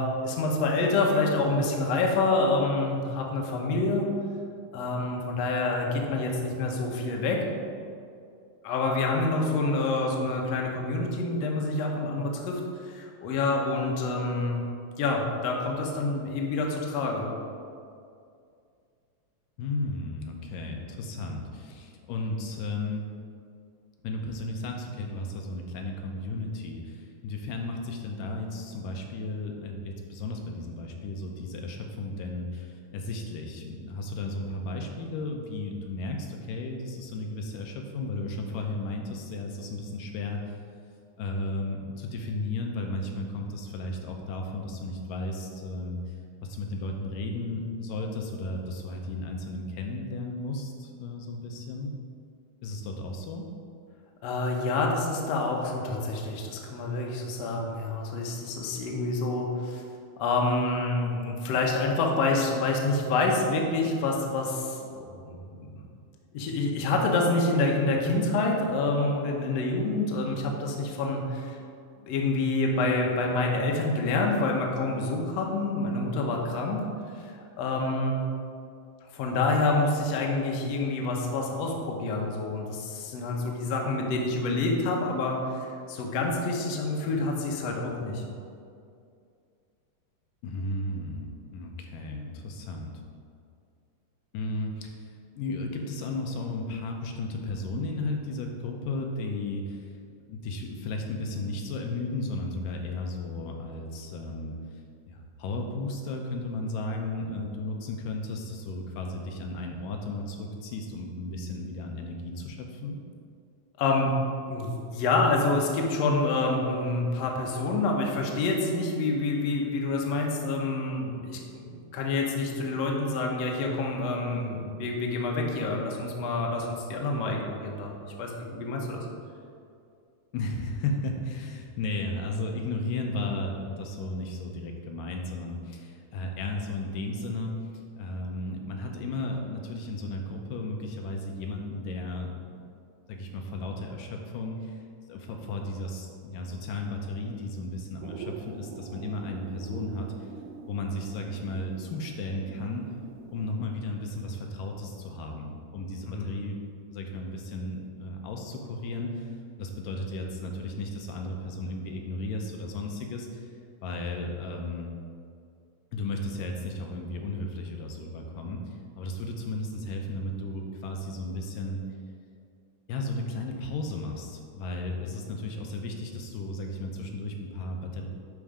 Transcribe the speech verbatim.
ist man zwar älter, vielleicht auch ein bisschen reifer, ähm, habe eine Familie, ähm, von daher geht man jetzt nicht mehr so viel weg. Aber wir haben hier noch so 'n äh, so 'ne kleine Community, mit der man sich ab und an mal trifft. Oh ja, und, ähm, ja, da kommt das dann eben wieder zu Trage. Hm, okay, interessant. Und, ähm, wenn du persönlich sagst, okay, du hast da so eine kleine Community, inwiefern macht sich denn da jetzt zum Beispiel, äh, jetzt besonders bei diesem Beispiel, so diese Erschöpfung denn ersichtlich? Hast du da so ein paar Beispiele, wie du merkst, okay, das ist so eine gewisse Erschöpfung, weil du ja schon vorher meintest, ja, es ist ein bisschen schwer, ähm, zu definieren, weil manchmal kommt es vielleicht auch davon, dass du nicht weißt, ähm, was du mit den Leuten reden solltest oder dass du halt jeden Einzelnen kennenlernen musst, äh, so ein bisschen. Ist es dort auch so? Äh, ja, das ist da auch so tatsächlich. Das kann man wirklich so sagen. Ja, so ist es ist irgendwie so, ähm, vielleicht einfach, weil ich, weil ich nicht weiß wirklich, was, was ich, ich, ich hatte das nicht in der, in der Kindheit, ähm, in, in der Jugend. Ähm, ich habe das nicht von irgendwie bei, bei meinen Eltern gelernt, weil wir kaum Besuch hatten. Meine Mutter war krank. Ähm, von daher musste ich eigentlich irgendwie was, was ausprobieren. So. Und das sind halt so die Sachen, mit denen ich überlebt habe, aber so ganz richtig angefühlt hat sich halt auch nicht. Mhm, okay, interessant. Hm, äh, gibt es auch noch so ein paar bestimmte Personen innerhalb dieser Gruppe, die dich vielleicht ein bisschen nicht so ermüden, sondern sogar eher so als, ähm, ja, Powerbooster, könnte man sagen, äh, du nutzen könntest, dass du quasi dich an einen Ort immer zurückziehst, um ein bisschen wieder an Energie zu schöpfen? Ähm, ja, also es gibt schon ähm, ein paar Personen, aber ich verstehe jetzt nicht, wie, wie, wie, wie du das meinst. Ähm, ich kann ja jetzt nicht zu den Leuten sagen, ja hier komm, ähm, wir, wir gehen mal weg hier, lass uns mal, lass uns die anderen mal ignorieren da. Ich weiß nicht, wie meinst du das? Ne, also ignorieren war das so nicht so direkt gemeint, sondern, äh, eher so in dem Sinne, ähm, man hat immer natürlich in so einer Gruppe möglicherweise jemanden, der, sage ich mal, vor lauter Erschöpfung, vor vor dieses, ja, sozialen Batterie, die so ein bisschen am Erschöpfen ist, dass man immer eine Person hat, wo man sich, sage ich mal, zustellen kann, um noch mal wieder ein bisschen was Vertrautes zu haben, um diese Mhm. Batterie, sage ich mal, ein bisschen, äh, auszukurieren. Das bedeutet jetzt natürlich nicht, dass du andere Personen irgendwie ignorierst oder Sonstiges, weil, ähm, du möchtest ja jetzt nicht auch irgendwie unhöflich oder so rüberkommen. Aber das würde zumindest helfen, damit du quasi so ein bisschen, ja, so eine kleine Pause machst, weil es ist natürlich auch sehr wichtig, dass du, sage ich mal, zwischendurch ein paar Batter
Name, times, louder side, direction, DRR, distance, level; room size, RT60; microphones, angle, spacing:
voice 1, 0.0-4.1 4.7-7.4 8.6-14.6 15.0-17.3 54.2-59.8 60.2-65.8 66.3-71.6 72.0-76.8 77.2-77.3 77.6-78.2 79.1-88.2 113.8-114.1 114.5-129.1 156.0-156.3, left 3 dB, 65° left, 0 dB, 1.8 m, -27 dB
voice 2, 19.6-23.0 24.0-40.6 41.2-51.9 52.6-53.5 90.4-93.0 94.3-100.0 100.3-113.0 130.3-142.4 143.1-150.3 150.7-152.9 153.3-156.6 156.9-163.5 163.8-164.9 165.9-171.8 172.9-178.1, left 2 dB, 80° left, 2 dB, 2.3 m, -34 dB
Winds of Saturn, 148.0-153.6, right 7 dB, 85° right, 2.3 m, -44 dB
11.0 x 4.5 x 4.9 m, 2.4 s
omnidirectional pair, 3.9 m